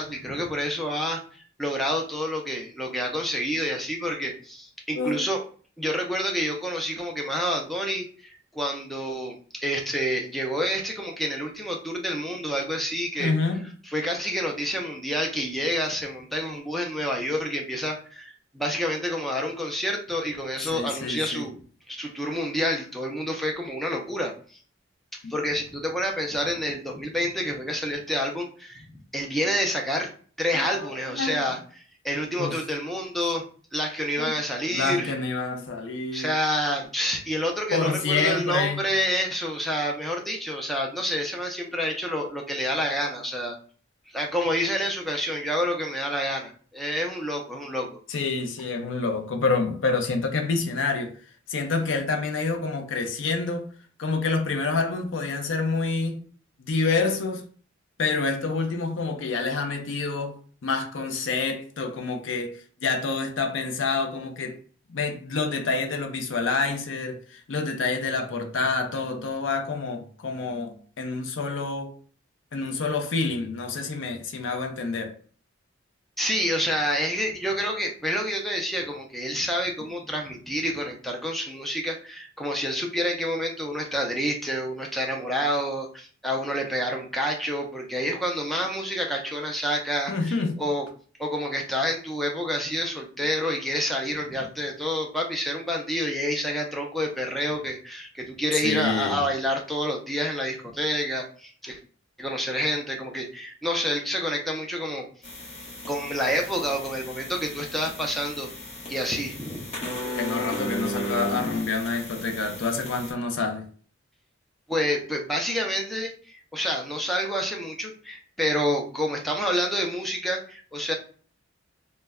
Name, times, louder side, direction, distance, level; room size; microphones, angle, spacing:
voice 1, 0.0-5.4 5.8-13.3 13.9-21.6 21.9-24.6 25.3-28.9 29.1-30.1 30.4-31.6 32.0-33.4 33.7-35.1 36.1-43.6 44.1-48.0 76.2-90.8 91.2-101.8 102.2-105.1 105.9-108.5 108.9-109.7 114.7-120.9, equal, ahead, 0.3 m, -28 dB
voice 2, 4.9-5.2 13.2-13.7 20.7-21.4 25.2-25.3 30.5-30.9 31.2-31.4 32.4-32.6 34.2-34.4 34.7-36.3 37.7-38.8 48.1-51.1 51.5-53.7 54.0-56.2 56.7-57.4 58.0-64.6 64.9-71.9 72.5-75.1 90.1-90.6 98.6-99.2 110.1-113.7, left 4 dB, 75° left, 0.5 m, -27 dB
sound 1, 105.2-113.1, equal, 30° left, 0.8 m, -35 dB
2.1 x 2.1 x 3.4 m
head